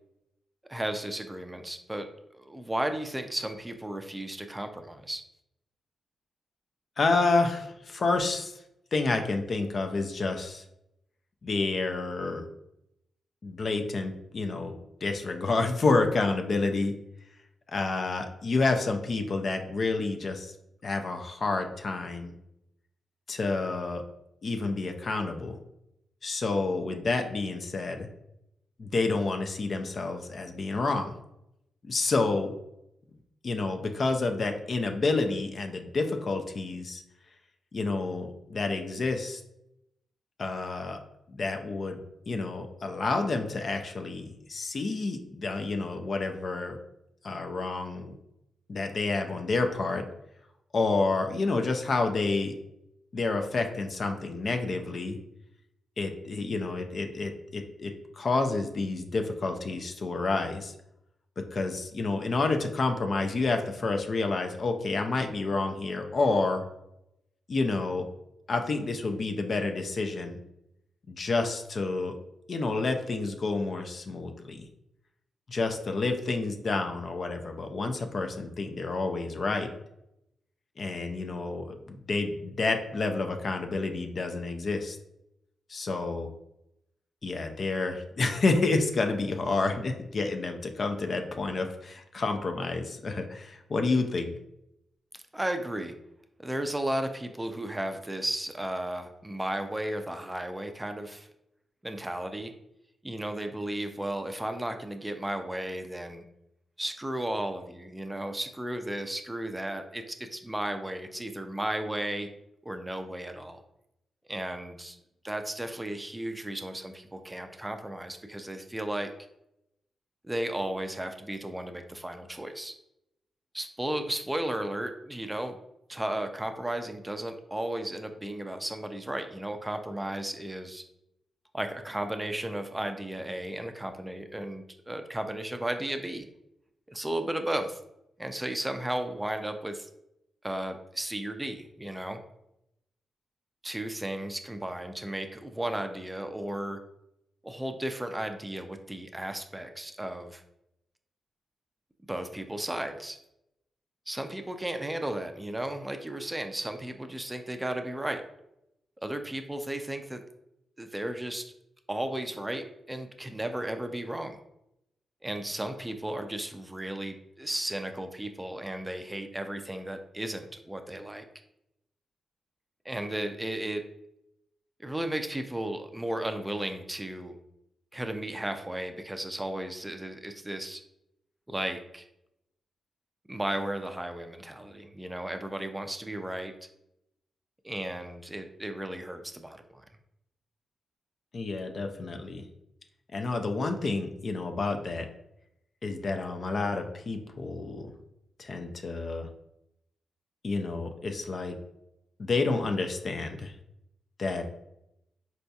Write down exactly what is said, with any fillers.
has disagreements, but why do you think some people refuse to compromise? Uh, first thing I can think of is just their blatant, you know, disregard for accountability. Uh, you have some people that really just have a hard time to even be accountable. So, with that being said, they don't want to see themselves as being wrong. So, you know, because of that inability and the difficulties, you know, that exist, uh, that would, you know, allow them to actually see the, you know, whatever uh, wrong that they have on their part, or you know, just how they they're affecting something negatively. It, it you know, it it it it it causes these difficulties to arise because you know, in order to compromise, you have to first realize, okay, I might be wrong here, or you know, I think this would be the better decision just to, you know, let things go more smoothly, just to live things down or whatever. But once a person think they're always right and, you know, they that level of accountability doesn't exist. So yeah, there it's gonna be hard getting them to come to that point of compromise. What do you think? I agree. There's a lot of people who have this uh, my way or the highway kind of mentality. You know, they believe, well, if I'm not going to get my way, then screw all of you. You know, screw this, screw that. It's it's my way. It's either my way or no way at all. And that's definitely a huge reason why some people can't compromise because they feel like they always have to be the one to make the final choice. Spo spoiler alert, you know, t uh, compromising doesn't always end up being about somebody's right, you know, a compromise is like a combination of idea A and a combina and a combination of idea B. It's a little bit of both, and so you somehow wind up with, uh, C or D, you know? two things combined to make one idea or a whole different idea with the aspects of both people's sides. Some people can't handle that, you know? Like you were saying, some people just think they gotta be right. Other people, they think that they're just always right and can never ever be wrong. And some people are just really cynical people and they hate everything that isn't what they like. And it it it, it really makes people more unwilling to kind of meet halfway because it's always th- th- it's this like my way or the highway mentality. You know, everybody wants to be right, and it it really hurts the bottom line. Yeah, definitely. And uh, the one thing, you know, about that is that um a lot of people tend to, you know, it's like they don't understand that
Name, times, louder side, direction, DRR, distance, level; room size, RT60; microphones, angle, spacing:
voice 1, 0.7-2.1 2.3-5.2 95.3-96.0 96.4-101.3 101.8-102.5 103.0-106.2 106.8-112.3 112.6-113.6 114.3-115.0 115.2-119.1 120.2-122.7 123.5-125.6 125.9-130.8 131.5-136.3 136.9-137.8 138.2-139.9 140.4-142.2 143.6-146.8 147.4-150.4 152.1-153.2 154.1-158.2 159.0-160.2 160.8-161.5 161.9-164.4 165.2-171.2 172.8-173.8 174.8-177.4 177.9-180.8 181.5-182.1 183.3-186.5 187.6-189.8, right 1 dB, 15° right, 6 dB, 0.4 m, -34 dB
voice 2, 7.0-8.6 8.9-10.6 11.4-12.5 13.4-16.9 17.7-20.5 20.8-22.3 23.3-24.0 24.4-25.6 26.2-28.1 28.8-31.1 31.8-32.5 33.4-37.0 37.7-39.4 40.4-41.0 41.3-46.8 47.2-48.1 48.7-50.0 50.7-52.5 53.1-55.2 56.0-60.7 61.5-66.6 67.5-68.1 68.5-70.4 71.1-72.2 72.5-74.7 75.5-79.7 80.8-85.0 85.7-86.3 87.2-94.3 191.3-192.4 193.1-195.1 195.8-197.9 198.4-199.3 200.4-201.6 202.2-203.5 204.2-204.4, left 3 dB, 55° left, 5 dB, 0.4 m, -29 dB
4.2 x 2.6 x 2.3 m, 0.83 s
supercardioid pair, 50°, 0 cm